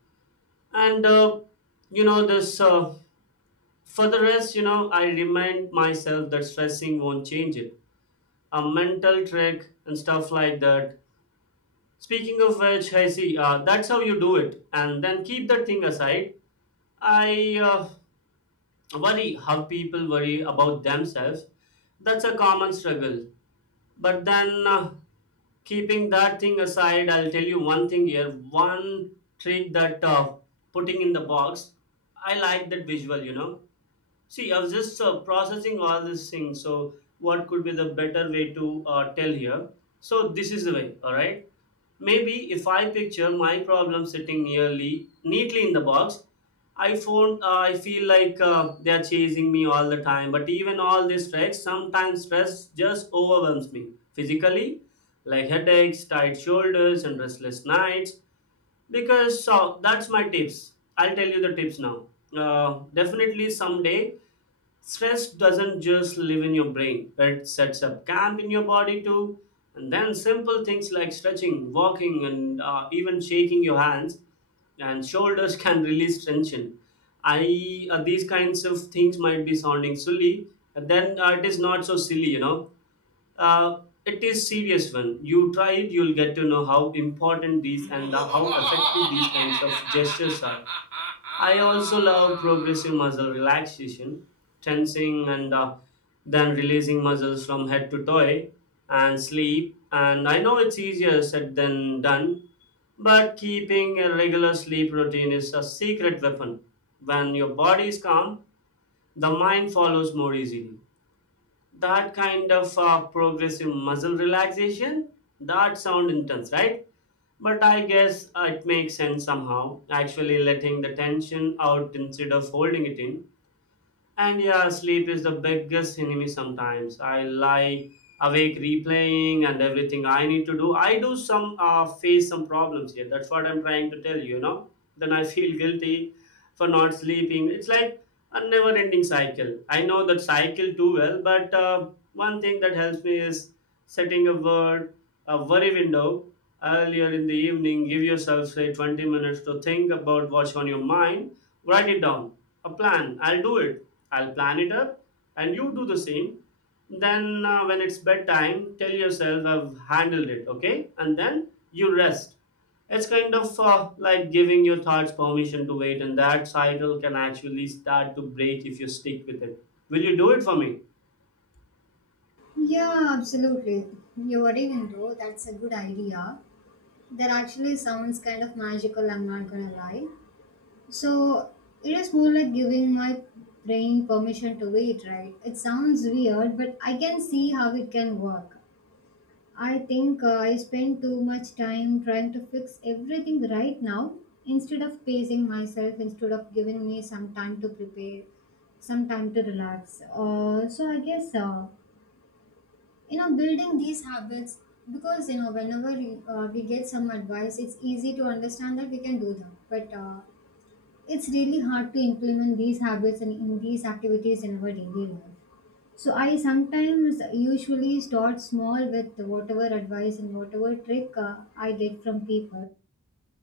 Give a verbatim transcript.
And uh, you know this uh, for the rest, you know I remind myself that stressing won't change it. A mental trick and stuff like that. Speaking of which, I see uh, that's how you do it, and then keep that thing aside. I uh, worry how people worry about themselves. That's a common struggle. But then, uh, keeping that thing aside, I'll tell you one thing here. One trick that uh, putting in the box, I like that visual, you know. See, I was just uh, processing all these things. So, what could be the better way to uh, tell here? So, this is the way, all right? Maybe if I picture my problem sitting nearly neatly in the box, I found uh, I feel like uh, they are chasing me all the time. But even all this stress, sometimes stress just overwhelms me physically, like headaches, tight shoulders, and restless nights. Because uh, that's my tips. I'll tell you the tips now. Uh, definitely someday, stress doesn't just live in your brain; it sets up camp in your body too. And then simple things like stretching, walking, and uh, even shaking your hands and shoulders can release tension. I uh, These kinds of things might be sounding silly, but then uh, it is not so silly, you know. Uh, it is serious one. You try it, you'll get to know how important these and uh, how effective these kinds of gestures are. I also love progressive muscle relaxation, tensing and uh, then releasing muscles from head to toe and sleep. And I know it's easier said than done, but keeping a regular sleep routine is a secret weapon. When your body is calm, the mind follows more easily. That kind of uh, progressive muscle relaxation, that sound intense, right? But I guess uh, it makes sense somehow, actually letting the tension out instead of holding it in. And yeah, sleep is the biggest enemy sometimes. I lie awake replaying and everything I need to do. I do some uh, face some problems here. That's what I'm trying to tell you, you know. Then I feel guilty for not sleeping. It's like a never ending cycle. I know that cycle too well, but uh, one thing that helps me is setting a word, a worry window earlier in the evening. Give yourself, say, twenty minutes to think about what's on your mind. Write it down. A plan. I'll do it. I'll plan it up, and you do the same. Then, uh, when it's bedtime, tell yourself I've handled it, okay? And then you rest. It's kind of uh, like giving your thoughts permission to wait, and that cycle can actually start to break if you stick with it. Will you do it for me? Yeah, absolutely. You're worrying though, that's a good idea. That actually sounds kind of magical, I'm not gonna lie. So it is more like giving my brain permission to wait, right? It sounds weird, but I can see how it can work. I think uh, I spend too much time trying to fix everything right now instead of pacing myself, instead of giving me some time to prepare, some time to relax. Uh, so I guess uh, you know building these habits, because you know whenever we, uh, we get some advice, it's easy to understand that we can do that, but uh, it's really hard to implement these habits and in these activities in our daily life. So I sometimes usually start small with whatever advice and whatever trick uh, I get from people.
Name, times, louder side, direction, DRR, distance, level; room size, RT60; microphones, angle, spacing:
voice 1, 0.7-1.3 1.9-2.9 4.0-7.6 8.5-9.6 9.9-10.8 12.1-16.2 17.0-17.9 18.9-21.4 22.0-23.2 24.0-24.9 25.7-29.0 29.4-30.3 30.7-31.6 32.2-33.5 34.3-36.9 37.2-39.6 40.0-41.4 42.0-46.2 46.8-53.9 54.2-54.7 55.3-58.0 58.9-60.7 61.0-62.0 62.3-64.1 64.9-69.3 69.7-74.1 74.8-76.7 77.2-80.4 80.8-82.6 83.4-83.7 84.1-90.6 91.4-94.2 94.6-95.7 96.3-98.4 98.9-99.7 99.9-102.3 103.0-106.5 107.0-108.3 109.2-110.7 111.8-115.0 115.4-116.8 117.4-123.2 124.2-127.8 128.2-134.6 135.0-136.0 136.6-137.9 138.3-141.8 142.1-143.4 144.0-144.8 145.3-146.2 146.6-151.2 151.6-152.2 152.6-153.7 154.1-154.9 155.4-156.3 156.9-161.4 161.7-162.2 162.9-169.5 169.9-170.7, left 3 dB, 90° left, 6 dB, 2.0 m, -23 dB
Laughter, 87.8-93.0, right 4 dB, 65° right, 2.8 m, -28 dB
voice 2, 172.4-173.9 174.2-176.4 177.1-180.1 180.9-181.5 181.8-188.6 189.5-194.2 194.4-198.2 198.8-201.7 203.1-204.4 204.9-210.2 211.0-215.3 216.0-222.6, left 2 dB, 70° left, -2 dB, 1.4 m, -26 dB
7.5 x 6.3 x 3.8 m, 0.29 s
head